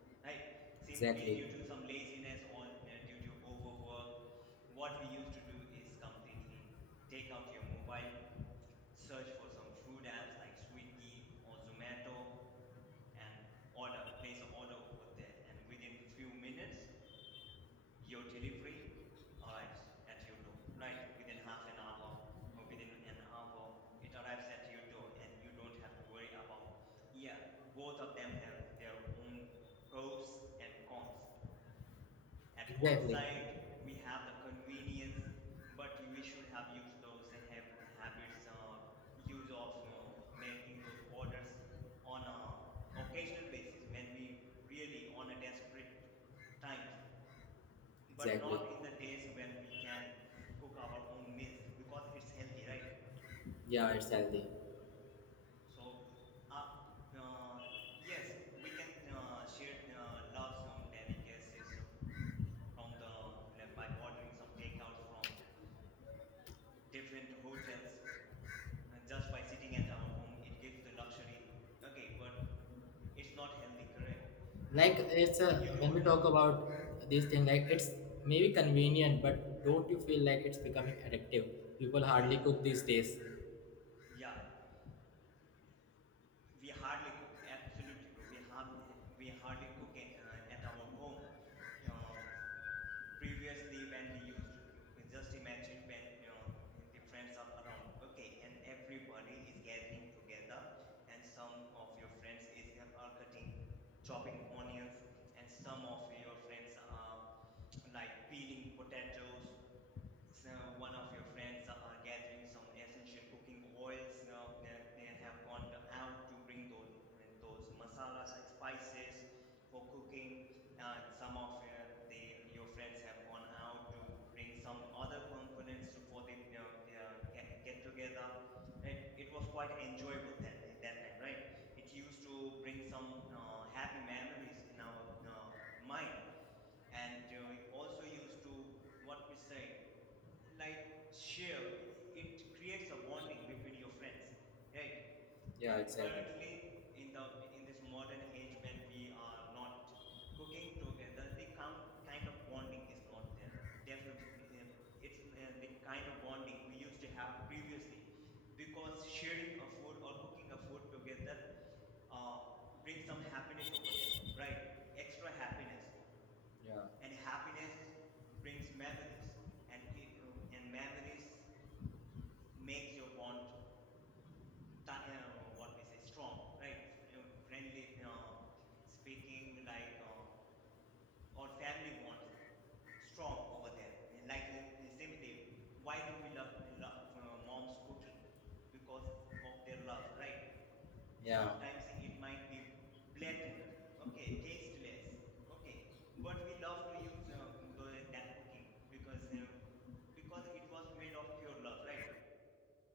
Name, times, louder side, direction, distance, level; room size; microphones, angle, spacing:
voice 1, 0.2-4.1 4.3-6.7 7.1-8.1 8.9-12.3 12.7-12.8 13.1-13.4 13.7-16.9 18.0-18.8 19.3-22.2 22.5-23.7 24.0-29.5 29.9-31.3 32.2-32.3 32.5-33.4 33.7-38.8 39.1-42.6 42.9-44.3 44.6-45.8 46.6-46.9 48.1-52.8 55.7-56.0 56.5-57.7 58.0-61.9 62.8-65.3 65.6-65.7 66.9-68.1 68.9-71.4 71.8-72.3 72.8-74.2 74.7-75.0 75.6-76.2 82.0-82.4 84.1-84.4 86.5-92.2 93.2-103.5 104.0-107.2 107.4-109.5 110.3-120.4 120.7-135.5 135.8-136.2 136.4-136.5 136.9-138.7 139.0-139.7 140.2-140.8 141.1-142.3 142.5-144.3 144.7-144.9 145.6-146.6 146.9-149.7 150.4-153.5 153.9-154.7 155.0-161.8 162.1-162.4 162.7-164.6 164.9-165.9 167.0-167.9 168.4-169.3 169.7-171.5 172.6-173.4 174.2-176.8 177.0-178.3 178.9-180.3 181.3-182.3 183.0-188.2 188.8-189.1 189.4-190.4 191.2-192.6 193.0-193.6 194.0-195.2 195.5-195.8 196.1-199.6 200.3-202.0, right 1 dB, 5° right, 1.3 m, -53 dB
voice 2, 1.0-1.4 32.8-33.2 48.2-48.6 53.3-54.5 57.7-57.9 62.0-62.5 65.2-65.3 66.1-66.2 68.1-68.2 68.5-68.7 72.4-72.5 74.5-77.9 78.2-81.5 81.8-83.1 91.6-91.8 92.2-93.2 145.6-146.1 163.8-164.3 166.6-166.9 171.8-171.9 191.2-191.5 194.3-194.4 199.3-199.4, left 6 dB, 80° left, 0.3 m, -35 dB
11.0 x 10.5 x 4.6 m
head